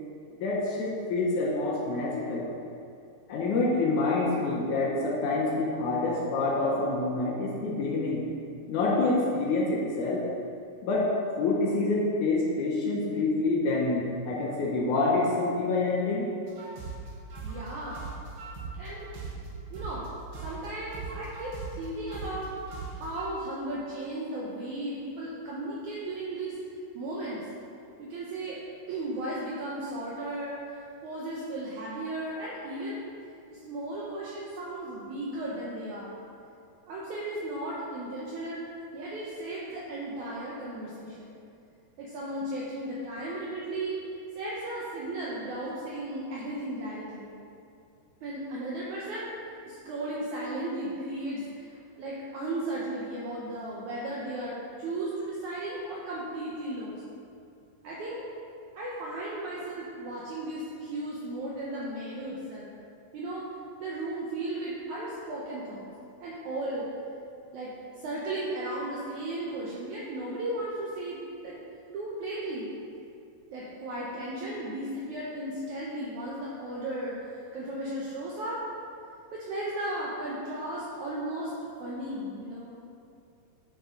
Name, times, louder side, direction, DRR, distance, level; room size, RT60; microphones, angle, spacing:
voice 1, 0.4-2.5 3.3-8.3 8.7-10.3 10.8-16.3, left 2 dB, 75° left, -3 dB, 1.9 m, -27 dB
sound 1, 16.5-20.1 20.3-23.3, right 4 dB, 90° right, 4.0 m, -39 dB
voice 2, 17.4-18.0 18.7-19.1 19.7-22.5 22.9-26.5 26.9-27.5 28.0-28.6 28.9-33.0 33.5-36.2 36.9-38.6 38.9-41.3 42.0-44.0 44.3-47.3 48.2-49.3 49.7-57.0 57.8-58.3 58.7-62.7 63.1-63.5 63.8-65.8 66.2-66.9 67.5-71.5 71.9-72.7 73.5-78.6 79.3-81.5 81.8-82.7, right 1 dB, 70° right, -6 dB, 2.0 m, -35 dB
11.0 x 6.0 x 3.7 m, 2.5 s
omnidirectional pair, 4.3 m